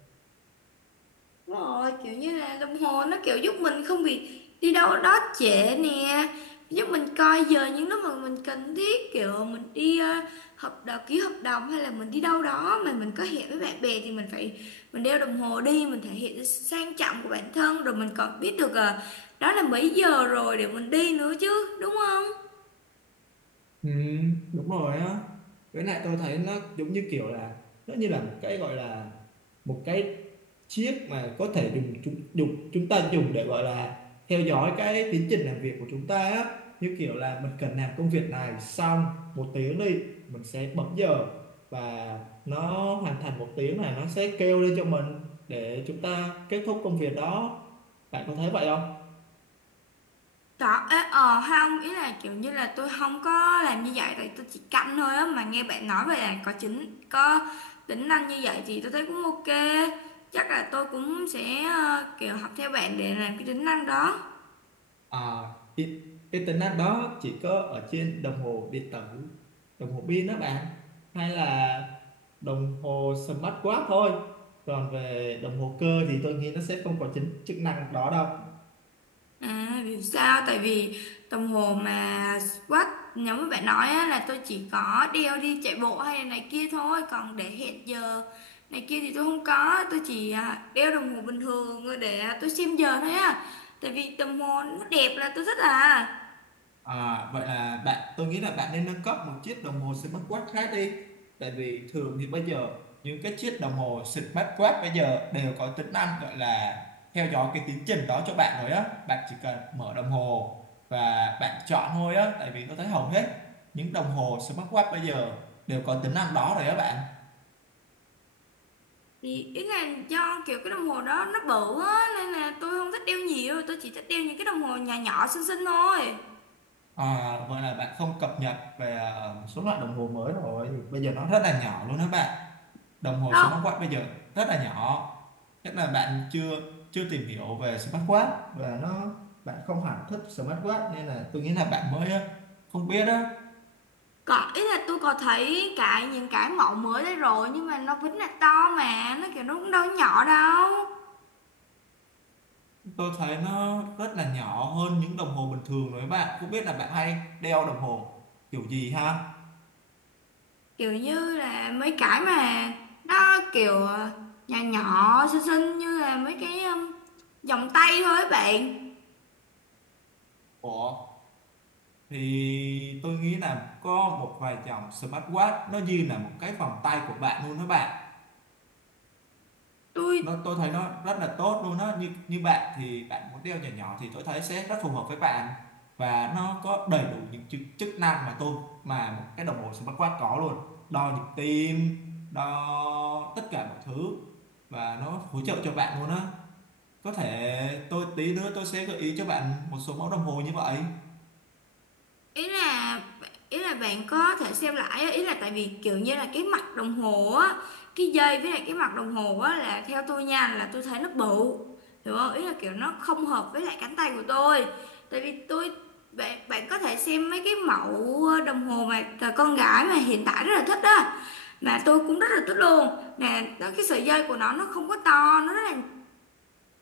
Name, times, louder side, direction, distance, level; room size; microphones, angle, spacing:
voice 1, 1.5-22.3 50.6-60.0 60.3-64.2 79.4-96.1 119.2-126.2 133.3-133.5 144.3-150.9 160.8-162.8 163.0-164.2 164.5-167.0 167.4-168.8 180.0-180.3 202.4-211.6 212.1-214.8 215.1-215.8 216.1-225.8, left 6 dB, 80° left, 0.4 m, -25 dB
voice 2, 23.8-25.3 25.7-27.5 27.9-29.2 29.7-30.2 30.7-33.9 34.3-36.6 36.8-41.3 41.7-47.6 48.1-48.9 65.1-65.5 65.8-66.0 66.3-69.3 69.8-70.8 71.1-71.9 72.4-74.2 74.7-78.5 96.8-101.0 101.4-102.8 103.0-106.8 107.1-110.5 110.9-113.4 113.7-115.4 115.7-117.1 127.0-132.4 133.0-135.1 135.6-139.2 139.5-142.3 142.7-143.3 152.8-158.1 158.5-159.3 170.6-171.0 172.1-178.0 180.2-185.5 186.0-190.6 190.9-192.0 192.3-194.2 194.7-196.3 197.0-200.9, right 3 dB, 30° right, 0.5 m, -29 dB
9.3 x 3.5 x 5.3 m
head